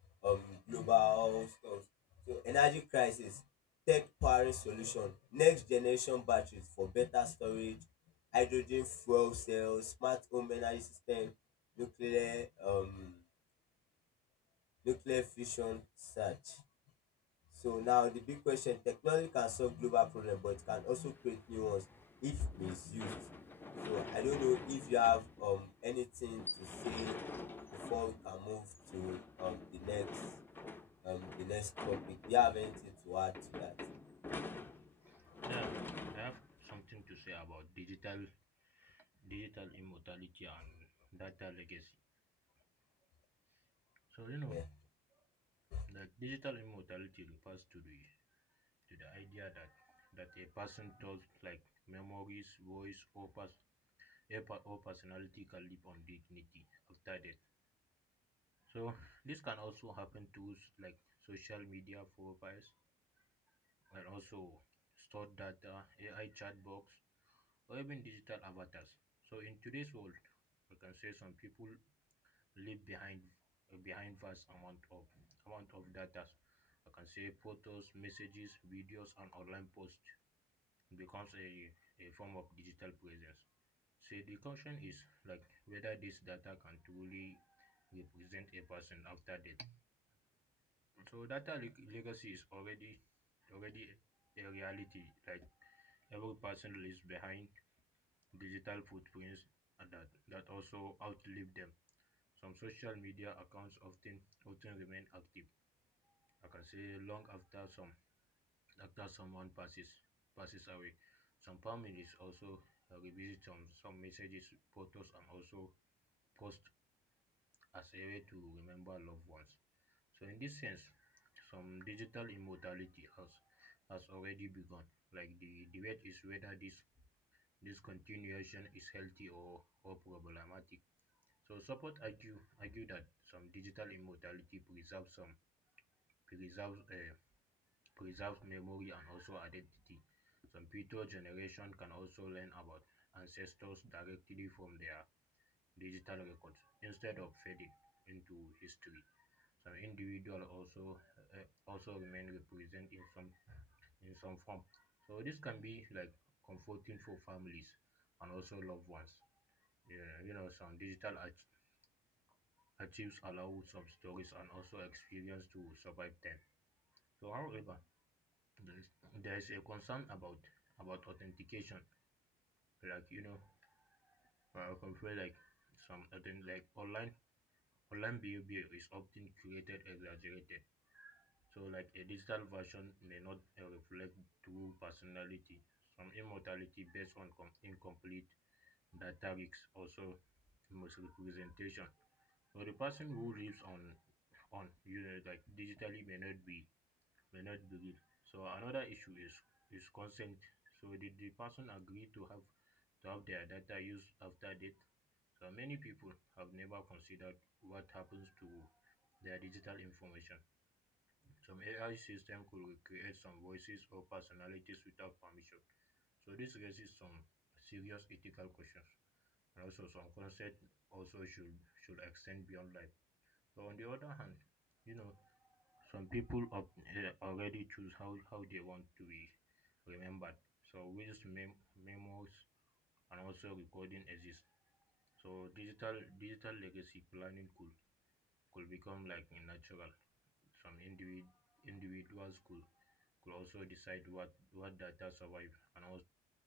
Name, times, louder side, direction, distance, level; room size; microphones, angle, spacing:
voice 1, 0.2-1.8 2.3-3.4 3.9-7.8 8.3-11.3 11.8-13.2 14.8-16.6 17.6-21.8 22.2-23.1 23.9-27.2 27.9-28.7 28.9-30.2 31.0-33.7 44.5-44.6 45.7-45.8, left 12 dB, 85° left, 0.6 m, -36 dB
sound 1, 20.5-37.4, left 3 dB, 10° left, 0.4 m, -48 dB
voice 2, 34.7-38.4 38.7-41.9 44.1-44.8 45.9-48.2 48.9-53.6 54.0-57.3 58.7-61.0 61.3-62.7 63.9-64.6 65.0-67.0 67.3-67.4 67.7-69.0 69.3-70.3 70.8-71.8 72.6-73.3 73.7-76.7 76.9-80.2 80.9-83.4 84.0-89.8 90.9-93.0 93.4-94.0 94.4-97.5 98.3-99.5 99.8-101.7 102.4-105.5 106.4-108.0 108.8-110.0 110.4-115.7 116.4-116.7 117.7-119.6 120.2-126.8 127.6-130.8 131.5-135.3 136.3-137.2 138.0-140.0 140.5-145.0 145.8-156.2 156.4-157.8 158.2-159.2 159.8-161.4 162.8-166.4 167.2-167.8 168.6-171.8 172.8-173.5 174.5-177.2 177.9-180.6 180.9-185.6 186.0-188.3 188.6-190.2 190.7-192.1 192.5-194.0 194.3-196.6 197.3-198.0 198.2-199.4 199.7-202.7 203.0-204.8 205.4-208.9 209.2-210.4 211.3-215.6 216.3-217.2 217.6-218.9 219.6-220.6 220.9-222.9 223.6-224.4 224.9-225.3 225.7-229.4 229.9-232.4 233.1-234.4 235.2-237.7 238.5-240.0 240.5-242.7 243.3-246.0, right 1 dB, 10° right, 1.0 m, -52 dB
2.8 x 2.4 x 2.3 m
cardioid pair, 110°, 17 cm